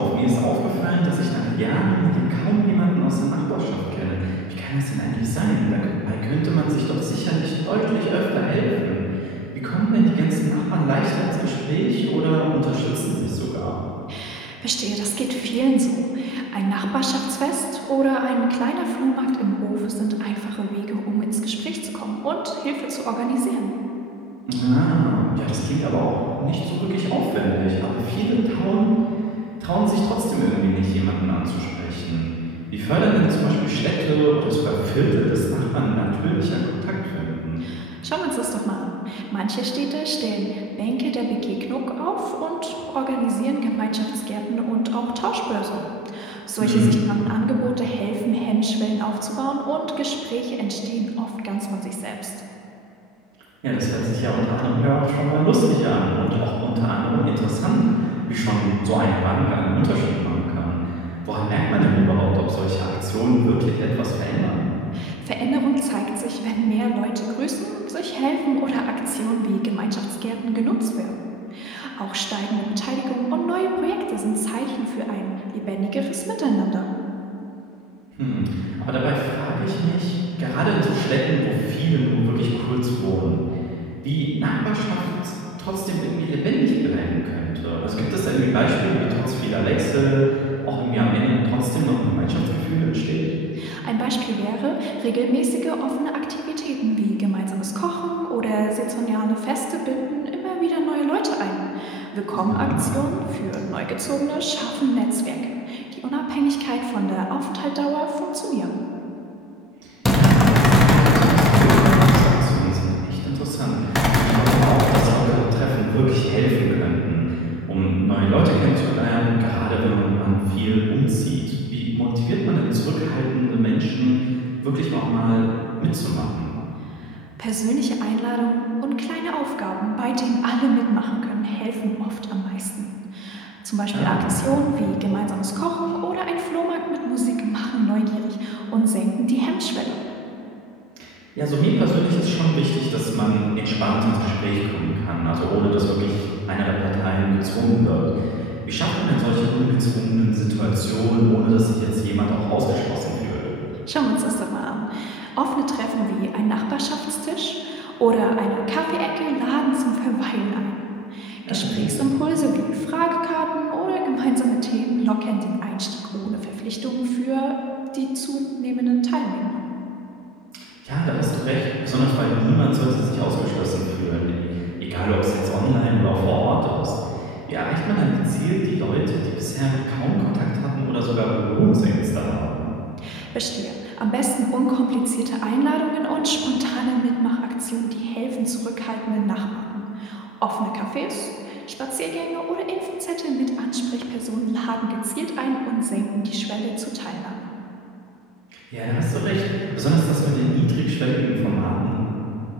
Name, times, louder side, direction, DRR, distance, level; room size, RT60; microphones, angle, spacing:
voice 1, 0.0-13.8 24.5-32.3 32.7-37.6 46.6-47.0 53.6-64.7 78.2-85.3 85.6-93.3 102.3-102.9 109.8-125.5 125.8-126.5 133.9-134.6 141.0-153.5 161.4-162.0 170.8-182.7 198.5-201.9, right 2 dB, 75° right, -7 dB, 1.3 m, -21 dB
voice 2, 14.1-23.7 37.6-45.8 46.1-52.3 64.9-71.2 71.5-76.9 93.6-105.4 105.7-108.8 126.8-140.0 153.9-160.8 161.1-165.9 166.1-167.5 167.9-169.6 183.0-197.5, right 3 dB, 40° right, 1 dB, 0.8 m, -24 dB
sound 1, 110.1-112.3 114.0-115.0, left 1 dB, 5° left, 0.7 m, -16 dB
9.8 x 6.3 x 2.2 m, 2.9 s
supercardioid pair, 135°, 0 cm